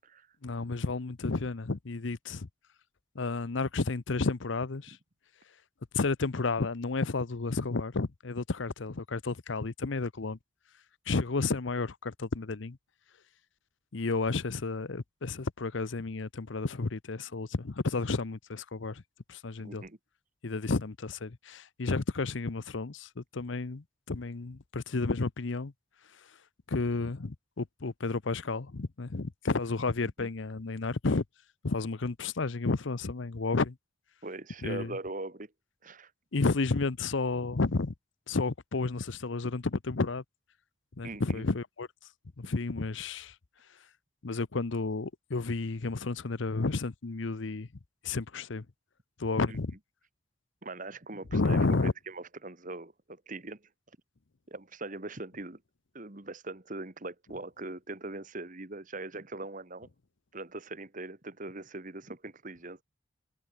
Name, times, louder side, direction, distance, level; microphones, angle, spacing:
voice 1, 0.4-2.5 3.1-5.0 5.9-10.4 11.1-12.8 13.9-19.0 19.3-19.9 20.4-25.7 26.7-31.2 31.6-33.8 34.6-35.0 36.3-37.9 38.3-40.2 41.0-41.9 42.4-43.3 44.2-47.7 48.0-48.6 49.2-49.7 51.3-51.9, left 3 dB, 65° left, 0.8 m, -31 dB
voice 2, 19.6-20.0 30.2-30.3 34.2-35.5 35.8-36.1 41.0-41.4 49.5-49.6 50.6-53.6 54.5-55.6 55.9-59.9 60.3-62.8, right 2 dB, 40° right, 1.7 m, -41 dB
head